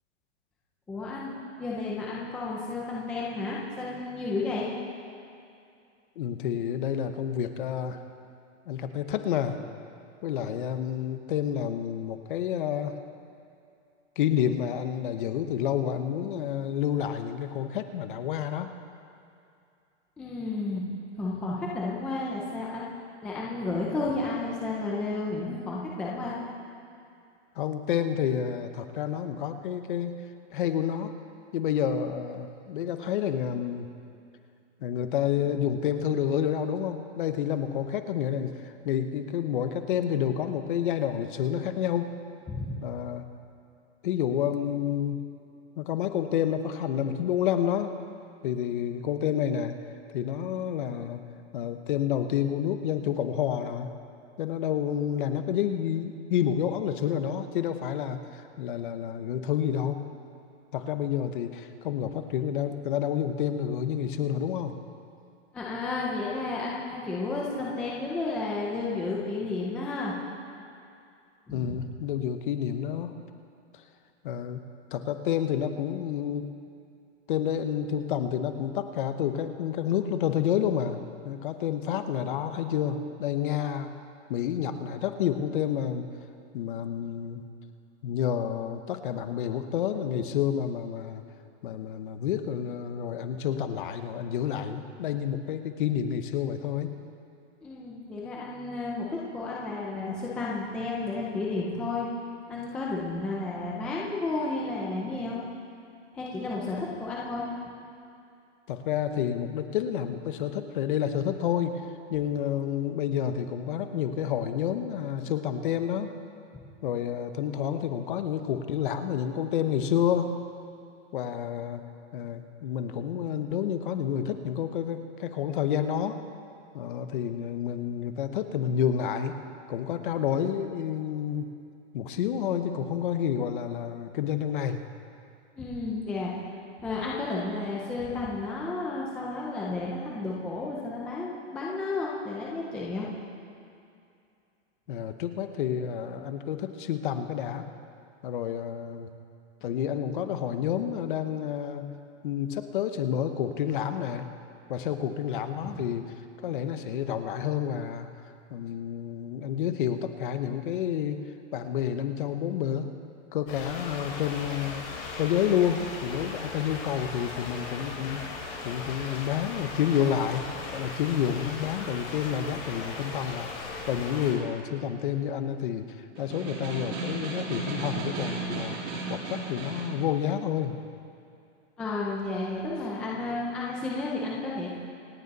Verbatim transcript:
Ủa anh, giờ này mà anh còn sale tăm tem hả? Sao nhiều dữ vậy? Ừ, thì đây là công việc à, anh cảm thấy thích mà, với lại um, tem là một cái à, kỷ niệm mà anh đã giữ từ lâu và anh muốn à, lưu lại những cái khoảnh khắc mà đã qua đó. Ừm, còn khoảnh khắc đã qua là sao anh? Là anh gửi thư cho ai hay sao mà nêu những khoảnh khắc đã qua? Không, tem thì à, thật ra nó cũng có cái cái hay của nó, chứ bây giờ à, biết có thấy rằng à, người ta dùng tem thư được gửi được đâu, đúng không? Đây thì là một khoảnh khắc, có nghĩa là ngày cái mỗi cái tem thì đều có một cái giai đoạn lịch sử nó khác nhau. À, thí dụ um, nó có mấy con tem nó phát hành năm một nghìn chín trăm bốn mươi lăm đó, thì, thì con tem này nè thì nó là uh, tem đầu tiên của nước Dân chủ Cộng hòa đó, cho nó đâu là nó có ghi, ghi, ghi một dấu ấn lịch sử nào đó, chứ đâu phải là là là, là gửi thư gì đâu. Thật ra bây giờ thì công nghệ phát triển, người ta người ta đâu có dùng tem được gửi như ngày xưa nữa, đúng không? À, à vậy là anh kiểu stamp tem giống như là lưu giữ kỷ niệm đó ha. Ừ, đâu giữ kỷ niệm đó. Ờ, thật ra tem thì nó cũng, tem đây anh sưu tầm thì nó cũng tất cả từ các các nước trên thế giới luôn mà. Có tem Pháp này đó, thấy chưa, đây Nga, Mỹ, Nhật này, rất nhiều con tem mà mà nhờ tất cả bạn bè quốc tế ngày xưa mà mà mà mà, mà, mà viết rồi, rồi anh sưu tầm lại rồi anh giữ lại đây như một cái cái kỷ niệm ngày xưa vậy thôi. Ừm, vậy là anh à, mục đích của anh là, là sưu tầm tem để làm kỷ niệm thôi. Anh có định là, là bán mua hay là làm gì không? Hay chỉ là một sở thích của anh thôi? Thật ra thì mục đích chính là một cái sở thích, rồi đây là sở thích thôi, nhưng ờ, bây giờ thì cũng có rất nhiều cái hội nhóm à, sưu tầm tem đó, rồi à, thỉnh thoảng thì cũng có những cái cuộc triển lãm về những con tem ngày xưa, và à, mình cũng à, nếu như có những người thích những cái, cái, cái, cái khoảng thời gian đó, ờ, thì mình người ta thích thì mình nhường lại, cũng có trao đổi ừm, một xíu thôi, chứ cũng không có gì gọi là là kinh doanh trong này. Ừm, dạ. À, anh có định là sưu tầm nó sau đó là để nó thành đồ cổ rồi sau đó bán bán nó không để lấy giá trị không? À, trước mắt thì à, anh cứ thích sưu tầm cái đã, rồi à, tự nhiên anh cũng có cái hội nhóm đang à, ừm, sắp tới sẽ mở cuộc triển lãm nè, và sau cuộc triển lãm đó thì có lẽ nó sẽ rộng rãi hơn, và ừm, anh giới thiệu tất cả những cái bạn bè năm châu bốn bể, cơ cả à, trên à, thế giới luôn, thì nếu đã có nhu cầu thì, thì mình cũng cũng, cũng, cũng bán chuyển nhượng lại, gọi là chuyển nhượng bán, tại vì tem là giá trị là tinh thần mà. Còn những người uh, sưu tầm tem như anh ấy thì đa số người ta về cái giá trị tinh thần, chứ còn là vật chất thì nó vô giá thôi. À, dạ, tức là anh ờ, anh xin á thì anh có thể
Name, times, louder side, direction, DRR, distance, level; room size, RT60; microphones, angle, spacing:
voice 1, 0.9-1.3 1.6-4.7 20.2-20.8 21.2-22.9 23.2-26.3 42.5-42.8 65.5-70.1 71.5-71.8 97.6-102.1 102.5-105.4 106.1-107.5 135.6-136.3 136.8-143.1 155.6-155.8 181.8-184.8, left 3 dB, 5° left, -4 dB, 0.4 m, -32 dB
voice 2, 6.2-8.0 8.7-9.6 10.2-13.0 14.2-18.8 27.6-30.2 30.5-31.1 31.5-33.9 34.8-42.1 42.8-43.2 44.0-45.2 45.8-47.9 48.4-49.8 50.1-51.2 51.5-53.9 54.4-60.0 60.7-64.8 71.5-73.2 74.2-74.6 74.9-76.5 77.3-84.0 84.3-86.1 86.5-87.4 88.0-91.2 91.6-96.9 108.7-111.8 112.1-116.1 116.8-120.4 121.1-121.8 122.1-126.2 126.7-129.4 129.7-131.5 131.9-134.8 144.9-147.7 148.2-149.1 149.6-151.9 152.2-154.3 154.7-156.1 156.4-158.1 158.5-161.2 161.5-162.9 163.3-164.9 165.2-168.3 168.6-178.8 179.1-180.8, left 9 dB, 45° left, 8 dB, 1.0 m, -29 dB
sound 1, 163.5-174.3, left 3 dB, 30° left, 3.3 m, -38 dB
Snare drum, 176.2-180.0, right 4 dB, 60° right, 3.4 m, -34 dB
27.0 x 9.3 x 4.1 m, 2.5 s
hypercardioid pair, 165°, 36 cm